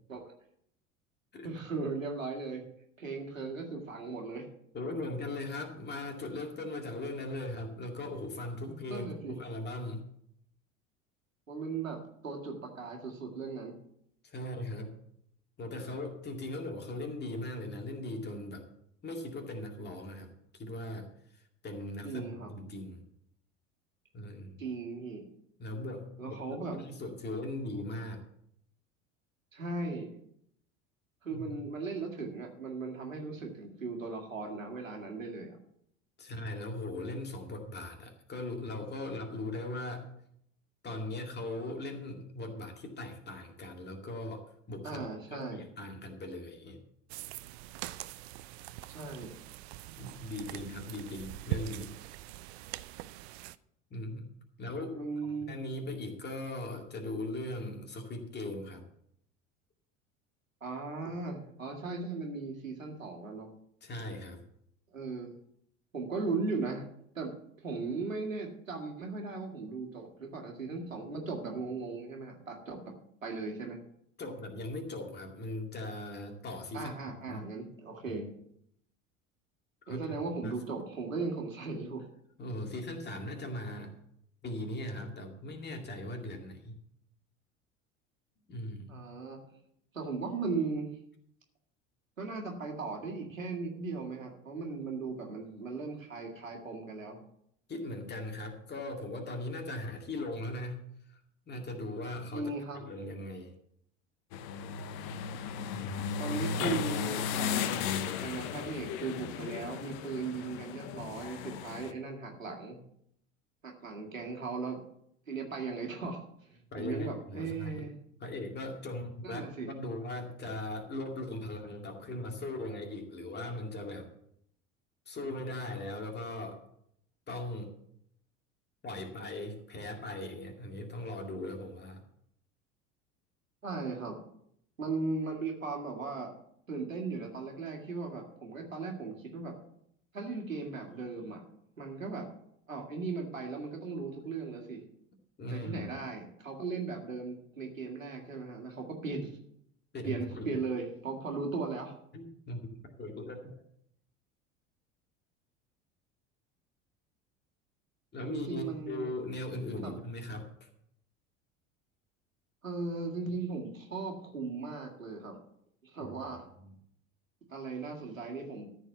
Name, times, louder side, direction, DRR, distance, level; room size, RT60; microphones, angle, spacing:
voice 1, 1.4-2.6 3.0-4.5 8.7-9.3 11.5-13.7 22.0-22.5 24.6-25.2 26.2-26.8 29.5-30.1 31.2-35.6 44.8-45.6 48.9-49.3 54.9-55.5 60.6-63.5 64.9-65.3 65.9-66.9 67.2-67.3 67.6-72.8 73.2-73.8 76.7-78.3 79.9-82.0 88.9-89.4 89.9-90.9 92.2-97.2 102.3-102.8 106.2-112.8 113.6-114.8 115.3-117.9 119.2-119.7 133.6-134.2 134.8-136.3 136.7-139.6 140.1-141.4 141.8-142.3 142.7-144.8 145.5-149.4 150.0-151.9 158.3-159.1 159.8-160.0 162.6-165.4 165.8-166.4 167.5-168.7, right 4 dB, 85° right, 1 dB, 2.1 m, -37 dB
voice 2, 4.7-10.0 14.2-15.0 15.6-18.7 19.0-23.0 24.1-24.6 25.6-28.2 31.3-31.5 36.2-40.1 40.8-44.4 44.7-45.1 45.3-46.8 49.0-49.1 50.0-52.1 53.9-54.3 54.6-55.0 55.5-58.8 63.8-64.4 74.2-77.0 77.3-77.4 78.1-78.2 79.9-80.2 80.4-80.5 82.4-83.9 84.4-86.7 88.5-89.1 97.7-100.8 101.1-101.2 101.5-103.5 105.7-106.2 116.7-117.9 118.2-124.1 125.1-126.6 127.3-127.8 128.8-132.0 145.4-145.9 149.9-150.6 152.1-153.5 158.1-160.7 166.0-166.1 166.6-166.8, left 1 dB, 25° left, 3 dB, 2.2 m, -39 dB
sound 1, 47.1-53.6, right 14 dB, 55° right, 0.6 m, -42 dB
sound 2, 104.3-111.9, left 7 dB, 50° left, 0.9 m, -35 dB
13.5 x 4.7 x 8.0 m, 0.72 s
figure-of-eight pair, 70°, 39 cm